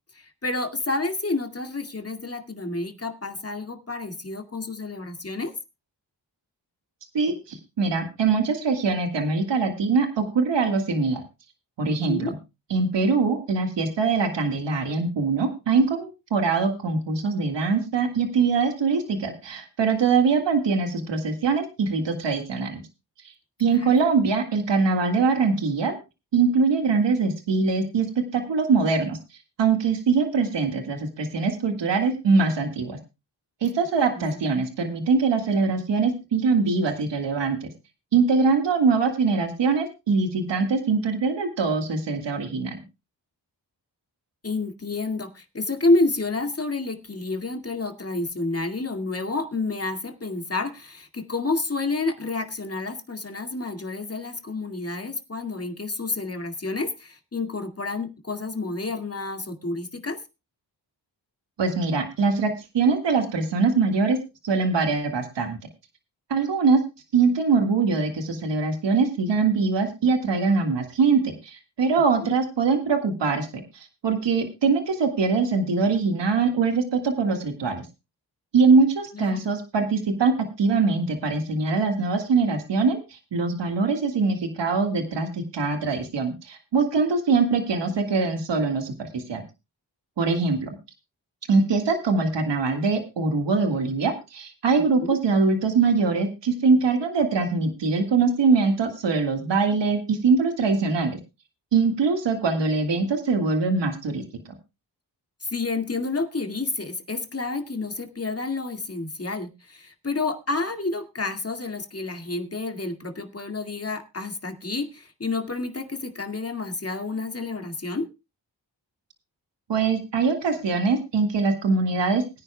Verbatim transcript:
Pero, ¿sabes si en otras regiones de Latinoamérica pasa algo parecido con sus celebraciones? Sí, mira, en muchas regiones de América Latina ocurre algo similar. Por Ujú. ejemplo, en Perú, la fiesta de la Candelaria en Puno ha incorporado concursos de danza y actividades turísticas, pero todavía mantiene sus procesiones y ritos tradicionales. Y en Claro. Colombia, el Carnaval de Barranquilla incluye grandes desfiles y espectáculos modernos, aunque siguen presentes las expresiones culturales más antiguas. Estas Entiendo. adaptaciones permiten que las celebraciones sigan vivas y relevantes, integrando a nuevas generaciones y visitantes sin perder del todo su esencia original. Entiendo. Eso que mencionas sobre el equilibrio entre lo tradicional y lo nuevo me hace pensar que cómo suelen reaccionar las personas mayores de las comunidades cuando ven que sus celebraciones incorporan cosas modernas o turísticas. Pues mira, las reacciones de las personas mayores suelen variar bastante. Algunas sienten orgullo de que sus celebraciones sigan vivas y atraigan a más gente, pero Ujú. otras pueden preocuparse porque temen que se pierda el sentido original o el respeto por los rituales. Y en muchos Claro. casos participan activamente para enseñar a las nuevas generaciones los valores y significados detrás de cada tradición, buscando siempre que no se queden solo en lo superficial. Por ejemplo, en fiestas como el Carnaval de Orugo de Bolivia, hay grupos Ujú. de adultos mayores que se encargan de transmitir el conocimiento sobre los bailes y símbolos tradicionales, incluso cuando el evento se vuelve más turístico. Sí, entiendo lo que dices. Es clave que no se pierda lo esencial. Pero ¿ha habido casos en los que la gente del propio pueblo diga hasta aquí y no permita que se cambie demasiado una celebración? Pues hay ocasiones en que las comunidades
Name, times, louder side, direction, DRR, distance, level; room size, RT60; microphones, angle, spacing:
voice 1, 0.1-5.5 11.8-12.3 23.7-24.0 34.2-34.4 44.4-60.2 72.2-72.3 79.1-79.5 95.0-95.2 105.4-118.1, left 3 dB, 35° left, 5 dB, 2.2 m, -29 dB
voice 2, 7.1-11.2 11.8-12.3 12.7-22.8 23.2-23.3 23.6-25.9 26.3-29.2 29.6-33.0 33.6-37.7 38.1-42.8 61.6-64.2 64.4-65.6 66.3-66.8 67.1-73.5 73.7-77.9 78.5-89.4 90.2-90.8 91.5-101.2 101.7-104.2 119.7-122.2, right 4 dB, 85° right, 5 dB, 1.8 m, -23 dB
21.5 x 9.8 x 2.2 m, 0.26 s
cardioid pair, 50°, 42 cm